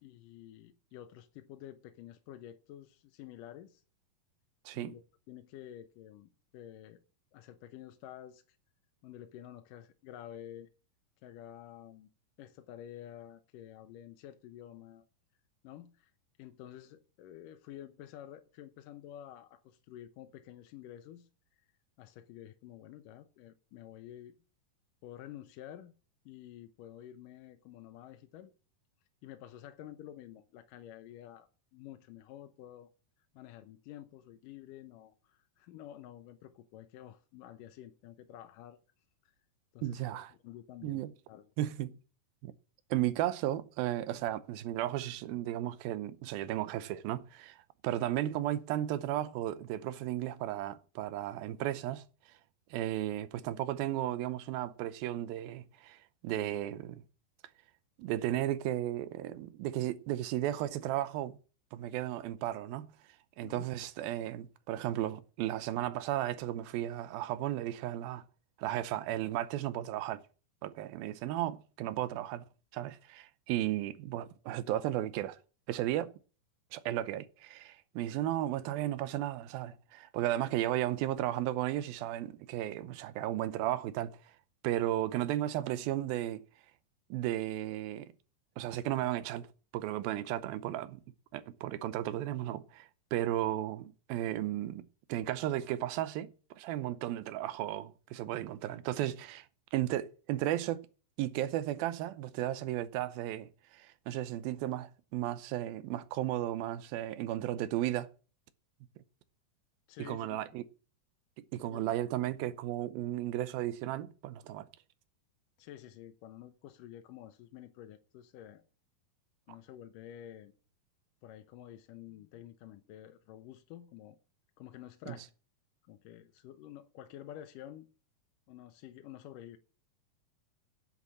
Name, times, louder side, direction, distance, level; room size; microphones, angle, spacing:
voice 1, 0.0-3.8 4.8-7.0 7.3-8.4 9.0-10.7 11.2-12.1 12.4-15.1 15.6-16.1 16.4-21.3 22.0-24.3 25.0-25.9 26.3-28.5 29.2-31.5 31.7-32.9 33.3-38.8 39.7-41.4 63.4-63.7 109.9-110.6 111.7-111.9 115.6-118.6 119.5-120.5 121.2-124.2 124.6-125.3 125.8-127.9 128.5-129.6, left 12 dB, 75° left, 2.3 m, -50 dB
voice 2, 39.8-40.3 40.8-41.1 41.6-42.0 42.4-42.5 42.9-52.1 52.7-57.0 58.0-61.4 61.7-62.9 63.4-68.2 68.6-70.2 70.6-72.4 72.7-75.4 75.7-76.1 76.7-84.2 84.6-86.4 87.1-88.1 88.6-89.5 89.7-91.0 91.3-99.5 99.7-100.9 101.2-108.1 110.0-110.6 111.4-114.7 125.1-125.2, right 13 dB, 90° right, 2.6 m, -34 dB
10.0 x 8.2 x 7.4 m
omnidirectional pair, 4.1 m